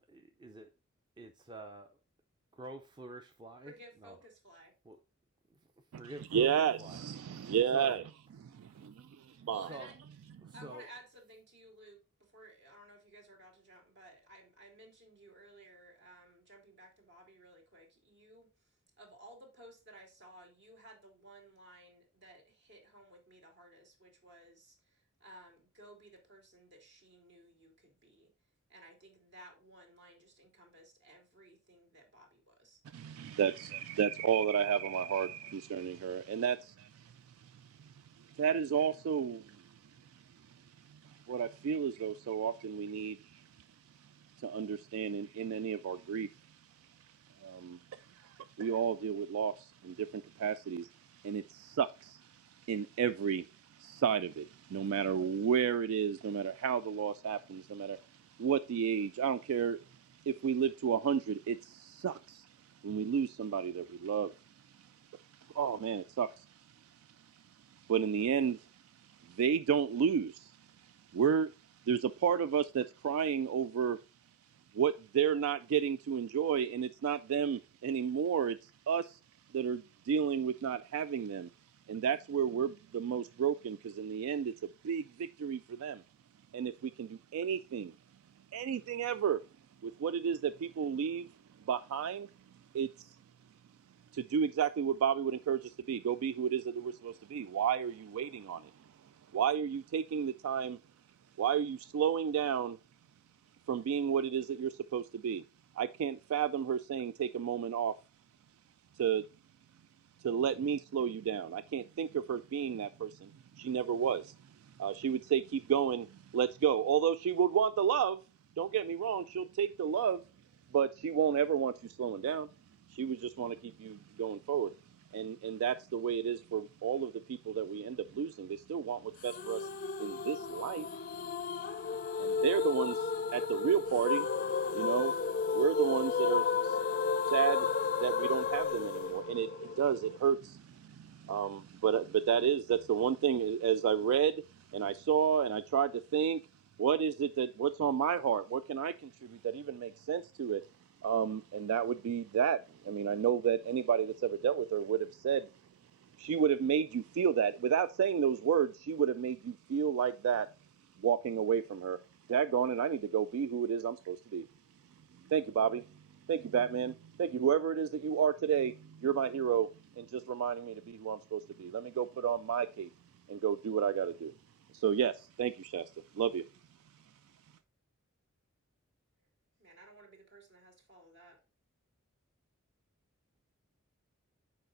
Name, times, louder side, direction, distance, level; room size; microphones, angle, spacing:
voice 1, 0.1-0.7 1.2-2.0 2.5-3.7 4.0-4.2 4.8-5.0 5.5-5.6 5.9-6.5 6.8-7.0 7.7-8.0 9.3-9.4 9.7-9.9 10.4-10.9, right 1 dB, 20° right, 0.5 m, -47 dB
voice 2, 3.6-4.7 9.5-10.0 10.5-28.3 28.7-32.8 179.6-181.4, right 1 dB, 55° right, 2.3 m, -56 dB
voice 3, 6.3-8.0 8.5-9.7 32.9-37.1 37.8-37.9 38.3-39.6 41.0-43.4 44.4-46.3 47.4-53.5 53.7-58.0 58.4-59.8 60.3-62.5 62.8-64.3 65.4-66.4 67.8-68.7 69.2-70.5 71.1-71.5 71.8-74.0 74.7-79.2 79.5-81.5 81.9-86.0 86.5-87.9 88.5-89.4 89.8-91.3 91.7-92.3 92.7-93.1 94.1-98.7 99.3-100.8 101.4-102.8 103.7-105.4 105.8-107.9 109.0-109.2 110.2-114.4 114.8-118.2 118.6-120.2 120.7-122.5 122.9-124.7 125.1-129.7 130.0-131.0 132.2-134.3 134.7-135.2 135.5-144.4 144.7-146.4 146.8-150.6 151.0-152.6 152.8-155.5 156.2-160.5 161.0-162.0 162.3-164.5 165.2-165.8 166.3-169.7 170.0-172.9 173.3-174.3 174.7-175.8 176.1-176.4, right 8 dB, 85° right, 0.3 m, -31 dB
sound 1, 129.2-140.2, left 6 dB, 40° left, 0.4 m, -33 dB
6.6 x 4.9 x 3.9 m
head